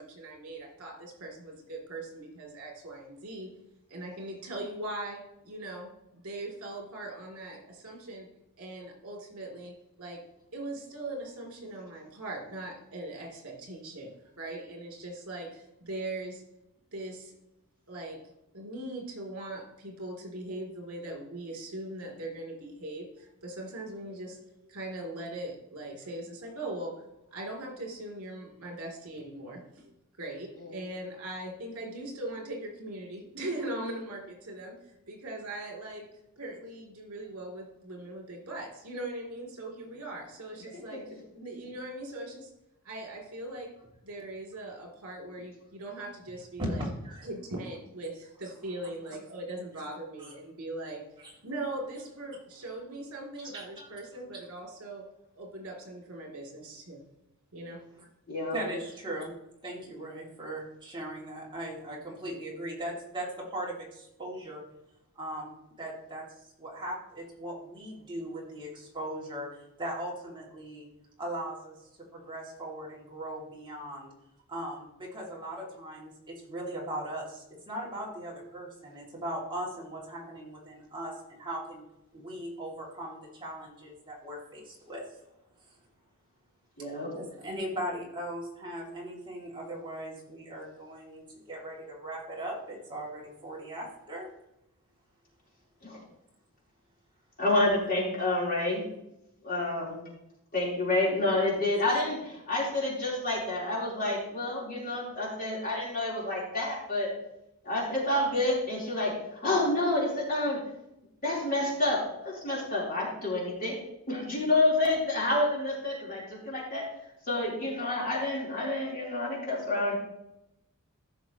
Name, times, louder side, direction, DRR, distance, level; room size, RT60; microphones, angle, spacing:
voice 1, 0.0-3.5 3.9-8.3 8.6-10.2 10.5-14.1 14.4-16.4 16.9-17.3 17.9-18.2 18.5-24.4 24.6-26.9 27.3-29.9 30.2-34.8 35.1-36.0 36.4-42.5 42.8-43.7 44.0-46.9 47.2-51.0 51.4-55.0 55.4-57.0 57.5-57.8, right 1 dB, 70° right, -1 dB, 3.4 m, -40 dB
voice 2, 40.6-41.0 58.3-58.6 60.0-60.2 86.8-87.1 95.8-96.0 97.4-98.9 99.4-100.0 100.5-107.1 107.6-109.1 109.4-110.6 111.2-113.8 114.1-116.8 117.3-119.9, left 2 dB, 40° left, -5 dB, 4.1 m, -29 dB
voice 3, 46.6-47.2 49.1-49.2 50.2-50.3 51.2-51.3 53.4-53.9 58.0-58.1 58.5-59.3 59.6-64.6 65.1-66.2 66.6-69.5 69.8-70.9 71.2-71.7 72.1-74.1 74.5-81.8 82.1-85.1 87.1-94.3, right 1 dB, 20° right, -4 dB, 2.8 m, -39 dB
15.0 x 6.4 x 3.1 m, 0.86 s
head